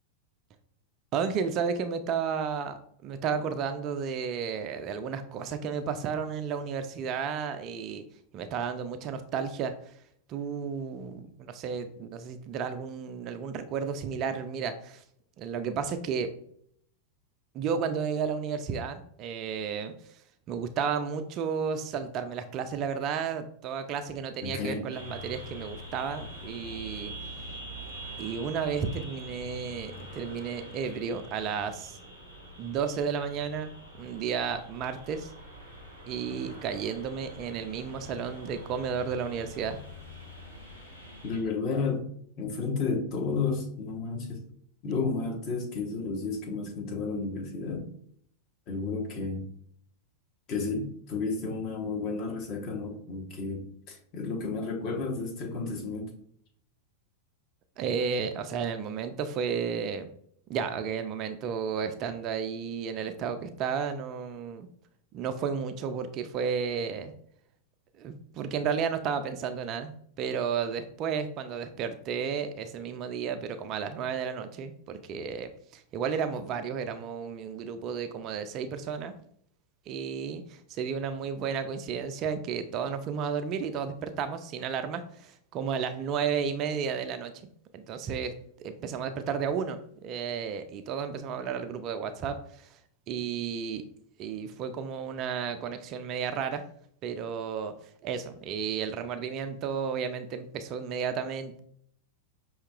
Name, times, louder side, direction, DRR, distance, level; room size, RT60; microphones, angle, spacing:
voice 1, 1.1-8.0 8.3-9.9 10.3-15.0 15.4-16.3 17.5-20.2 20.5-27.1 28.2-32.0 32.6-33.7 34.0-35.3 36.1-39.8 57.8-60.1 60.5-64.7 65.1-67.1 68.0-79.1 79.9-87.3 87.7-88.3 88.6-92.8 93.1-93.8 94.2-96.6 97.0-97.7 98.0-101.6, right 6 dB, 35° right, 9 dB, 0.4 m, -32 dB
voice 2, 24.4-24.9 41.2-42.1 42.4-44.4 44.8-47.9 48.7-49.4 50.5-56.1, left 4 dB, 40° left, 0 dB, 1.0 m, -32 dB
sound 1, 24.9-41.4, equal, 90° left, 1.2 m, -44 dB
5.5 x 2.9 x 2.4 m, 0.64 s
figure-of-eight pair, 90°, 0 cm